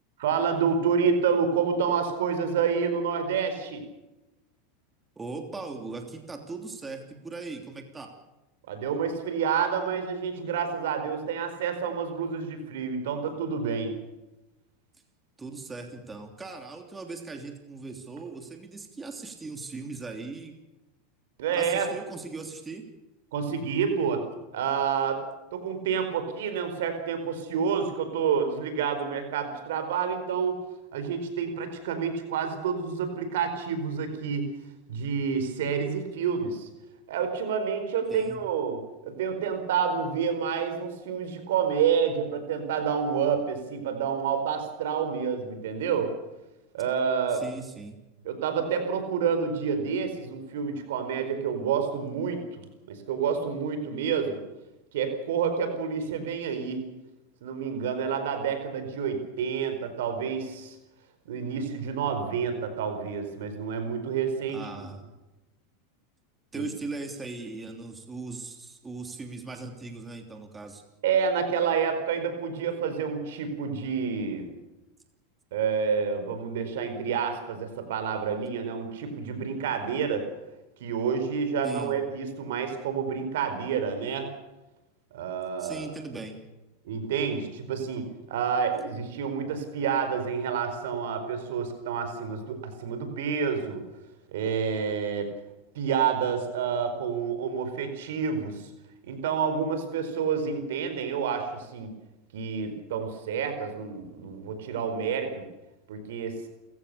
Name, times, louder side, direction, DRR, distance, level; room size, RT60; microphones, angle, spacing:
voice 1, 0.2-3.8 8.7-14.0 21.4-21.9 23.3-24.2 24.5-25.2 25.5-30.6 30.9-34.5 34.9-36.7 37.1-46.1 46.7-47.4 48.2-54.4 54.9-56.8 57.4-60.7 61.2-64.8 66.5-66.7 71.0-74.5 75.5-80.2 80.8-84.3 85.1-85.9 86.8-93.8 94.3-95.3 95.7-98.7 99.0-101.9 102.3-105.4 105.9-106.4, right 6 dB, 75° right, 7 dB, 4.5 m, -29 dB
voice 2, 5.2-8.1 15.4-20.6 21.5-22.8 38.1-38.4 47.3-48.0 64.5-65.1 66.5-70.8 81.6-82.0 85.6-86.4, right 3 dB, 15° right, 4 dB, 3.1 m, -39 dB
29.0 x 15.5 x 6.9 m, 1.0 s
hypercardioid pair, 115°, 0 cm